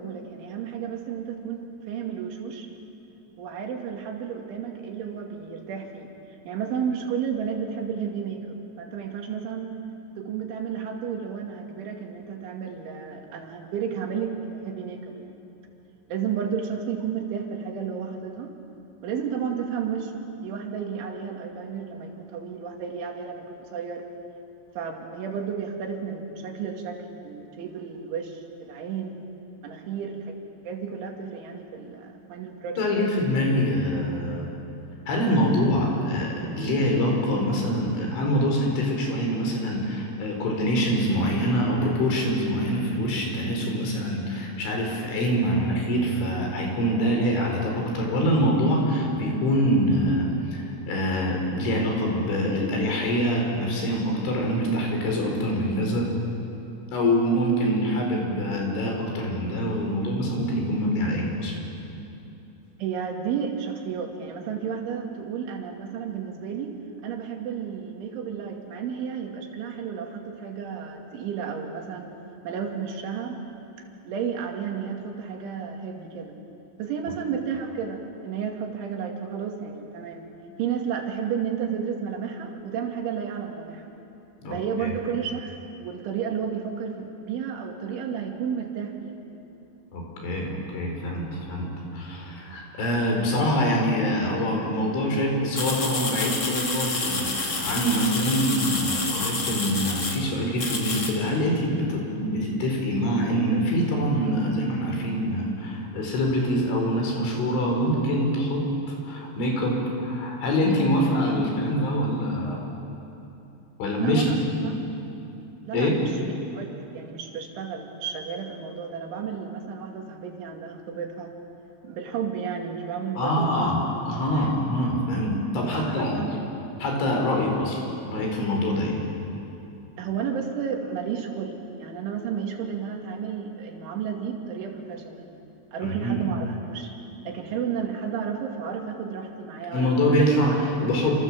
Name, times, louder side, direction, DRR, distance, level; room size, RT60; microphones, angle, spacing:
voice 1, 0.0-2.7 3.4-6.1 6.5-9.7 10.2-15.4 16.1-18.5 19.0-24.1 24.8-29.2 29.6-30.3 30.6-33.1 33.4-33.5 62.8-66.8 67.0-72.1 72.4-73.4 74.0-76.4 76.8-80.3 80.6-83.8 84.5-89.2 91.1-91.2 92.4-92.6 114.0-114.7 115.6-121.3 121.8-123.7 124.3-124.6 125.7-126.3 130.0-135.3 135.7-136.9 137.3-140.9, right 7 dB, 85° right, 2 dB, 4.9 m, -32 dB
voice 2, 32.8-34.5 35.1-56.1 56.9-61.6 84.4-84.9 89.9-108.7 109.0-112.7 113.8-114.2 114.6-114.7 115.7-115.9 123.2-126.2 126.8-127.8 128.1-129.0 135.8-136.3 139.7-141.2, equal, 90° left, 0 dB, 7.3 m, -25 dB
sound 1, 95.5-100.2 100.6-101.1, left 3 dB, 30° left, 2.6 m, -29 dB
29.0 x 26.5 x 7.6 m, 2.9 s
omnidirectional pair, 5.3 m